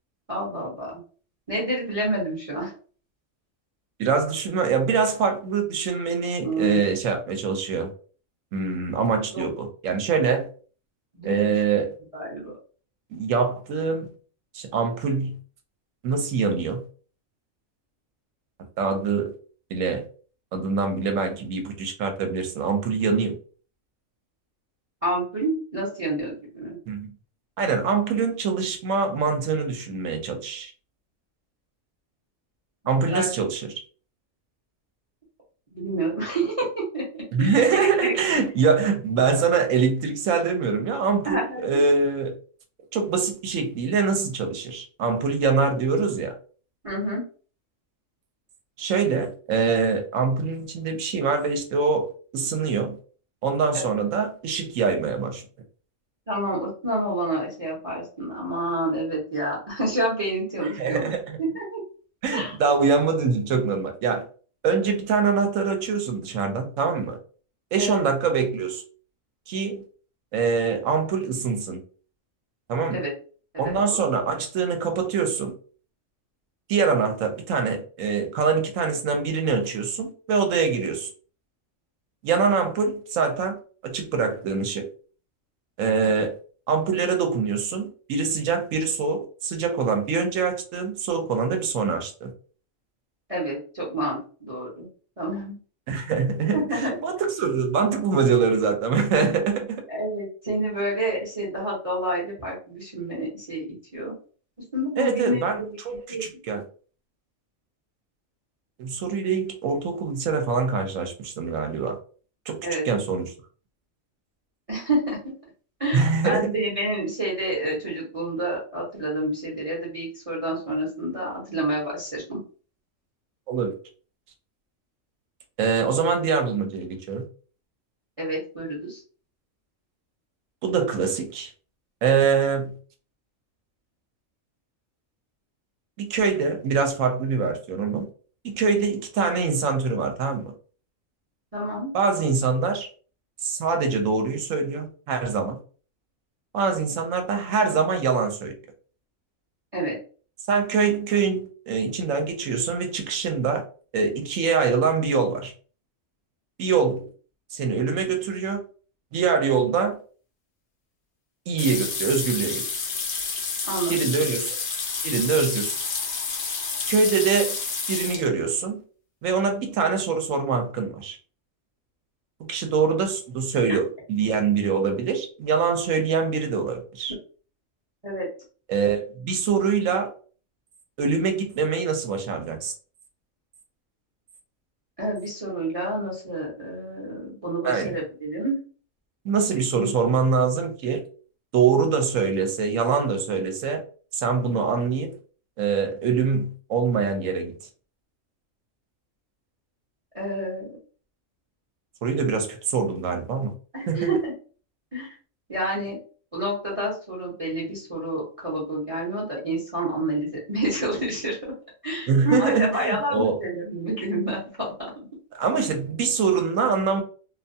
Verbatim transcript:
Allah Allah. Nedir bilemedim şu an. Biraz düşünme, ya biraz farklı düşünmeni Hmm. e, şey yapmaya çalışıyor. Hmm, amaçlıyor bu. Yani şöyle e, Galiba. yaptığım işte ampul nasıl yanıyor? Hatta adı bile adından bile belki bir ipucu çıkartabilirsin. Ampul yanıyor. Ampul nasıl yanıyor gibi mi? Hı. Aynen, ampulün çalışma mantığını düşünmeye çalış. Ampul nasıl Ben çalışır? bilmiyorum. Ya ben sana elektriksel demiyorum ya, ampul e, çok basit bir şekliyle nasıl çalışır? Ampul yanar diyoruz ya. Hı hı. Şöyle e, ampulün içinde bir şey var ve işte o ısınıyor. Ondan Evet. sonra da ışık yaymaya başlıyor. Tamam, ısınan olana şey yaparsın. Aman evet ya. Şu an beynim çalışıyor. Daha uyanmadığın için çok normal. Ya önce bir tane anahtarı açıyorsun dışarıdan, tamam mı? beş on Evet. dakika bekliyorsun ki e, ampul ısınsın. Tamam mı? Evet. Ondan Evet. sonra açtığını kapatıyorsun. Diğer anahtar bir tane e, kalan iki tanesinden birini açıyorsun ve odaya giriyorsun. Yanan ampul zaten açık bıraktığın ışık. E, ampullere dokunuyorsun. Biri sıcak, biri soğuk. Sıcak olan bir önce açtığın, soğuk olan da bir sonra açtığın. Evet, çok mantıklı, doğru. Tamam. Mantık soruyoruz. Mantık bulmacaları zaten. Evet, seni böyle şey daha dolaylı farklı düşünme şey itiyor. Aslında Evet evet, ben problemi çok küçükken bu soruyla ilk ortaokul lisede falan karşılaşmıştım galiba. Çok küçükken evet. sormuştum. Ben de benim şeyde çocukluğumda hatırladığım bir şeydir ya da bir iki sorudan sonrasında hatırlamaya başlarım. Olabilir. Ee, o zaman diğer bulmacaya geçiyorum. Evet, buyurunuz. Bu da klasik. Ee, bir köyde, biraz farklı bir versiyonu bu. Bir köyde iki tane insan türü var, tamam mı? Tamam. Bazı insanlar sadece doğruyu söylüyor her zaman. Bazı insanlar da her zaman yalan söylüyor. Evet. Sen köy köyün e, içinden geçiyorsun ve çıkışında e, ikiye ayrılan bir yol var. Bir yol seni ölüme götürüyor. Diğer yolda iyiye götürüyor, özgürlüğe götürüyor. Anladım. Birinde ölüyorsun, birinde özgürsün. Köyde de birini görüyorsun ve ona bir tane soru sorma hakkın var. Bu kişi doğru da söylüyor diyen biri olabilir, yalan söyleyen biri de olabilir. Evet. Ee, bir soruyla ölüme gitmemeyi nasıl başaracaksın? Ee, Bir soruyla nasıl e, bunu Aynen. başarabilirim? Nasıl bir soru sorman lazım ki doğru da söylese, yalan da söylese sen bunu anlayıp e, ölüm olmayan yere git. Ee, Soruyu da biraz kötü sordum galiba ama. Yani bu noktada soru belli bir soru kalıbı gelmiyor da insan analiz etmeye çalışırım. Acaba yalan mı O, söyledim ben falan. ama işte bir sorunla anlam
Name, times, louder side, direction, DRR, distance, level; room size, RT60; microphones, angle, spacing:
voice 1, 0.3-0.9 1.5-2.7 6.4-6.9 9.3-9.4 11.1-11.5 12.1-12.6 25.0-26.8 33.1-33.3 35.7-38.1 38.6-38.7 41.2-41.8 46.8-47.2 53.7-54.0 56.3-61.1 61.4-61.8 62.3-62.5 67.8-68.0 72.9-73.1 73.5-74.1 93.3-94.9 95.2-95.5 96.5-97.0 99.9-103.6 103.9-104.1 104.7-105.4 106.1-106.3 112.6-112.9 114.7-115.3 115.8-122.4 128.2-129.0 141.5-141.9 149.7-150.0 163.7-164.1 178.0-178.3 185.0-188.6 189.5-189.9 200.1-200.7 203.7-204.3 204.9-205.1 205.5-206.0 206.3-211.4 211.8-214.7, right 1 dB, 35° right, -5 dB, 0.6 m, -28 dB
voice 2, 4.0-7.9 8.5-10.5 11.2-11.9 13.1-14.1 14.5-15.4 16.0-16.8 18.8-19.3 19.7-20.0 20.5-23.3 26.9-27.1 27.6-30.7 32.9-33.7 37.3-42.3 42.9-46.3 48.8-53.0 53.4-55.4 60.6-61.4 62.2-64.2 64.6-67.2 67.7-68.8 69.5-69.8 70.3-71.8 72.7-73.0 73.6-75.5 76.7-81.1 82.2-83.6 83.8-84.9 85.8-86.3 86.7-92.3 95.9-99.8 105.0-106.6 108.8-112.0 112.5-112.6 112.8-113.3 115.9-116.5 123.5-123.7 125.6-127.2 130.6-131.5 132.0-132.7 136.0-138.1 138.4-140.5 141.9-142.9 143.4-145.6 146.5-148.5 150.5-153.6 153.9-155.5 156.6-157.0 157.5-158.6 159.1-160.0 161.5-162.6 163.9-164.6 165.0-165.8 166.9-167.6 167.9-168.8 169.2-171.2 172.4-177.1 178.7-180.1 181.0-182.7 187.6-188.0 189.2-191.0 191.5-193.8 194.1-195.1 195.6-197.5 202.0-203.5 203.9-204.1 212.1-213.4 215.3-217.0, right 5 dB, 75° right, 6 dB, 0.9 m, -24 dB
sound 1, 161.6-168.2, left 4 dB, 55° left, 0.6 m, -29 dB
2.5 x 2.2 x 2.6 m, 0.39 s
omnidirectional pair, 1.4 m